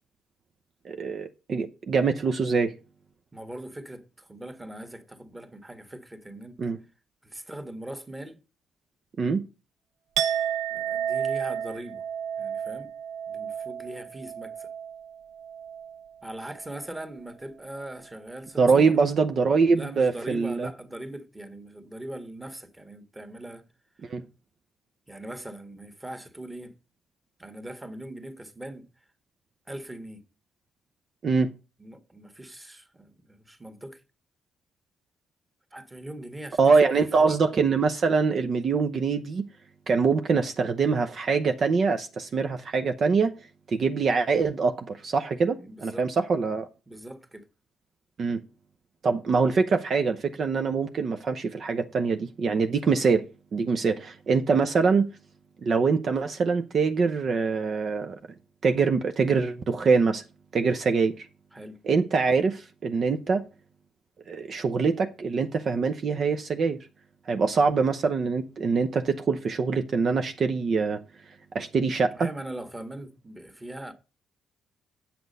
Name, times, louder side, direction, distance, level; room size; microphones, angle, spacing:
voice 1, 0.8-2.7 6.6-6.8 9.2-9.4 18.6-20.7 24.0-24.2 31.2-31.5 36.6-39.4 39.9-43.3 43.7-46.7 48.2-48.4 49.0-53.3 53.5-55.1 55.6-58.1 58.6-60.2 60.5-61.3 61.8-63.4 64.3-66.8 67.3-71.0 71.5-72.3, right 4 dB, 50° right, 0.7 m, -24 dB
voice 2, 3.3-6.7 7.2-8.4 10.7-12.0 12.4-12.9 13.3-14.7 16.2-19.0 19.8-23.6 24.0-24.1 25.1-26.7 27.4-28.8 29.7-30.2 31.8-34.0 35.7-37.4 45.6-46.1 46.9-47.5 53.8-54.1 61.5-61.8 72.1-73.9, right 1 dB, 15° right, 1.5 m, -40 dB
Chink clink, 10.2-16.1 16.4-16.8, right 9 dB, 85° right, 0.4 m, -32 dB
8.3 x 6.0 x 5.4 m
cardioid pair, 90°, 0 cm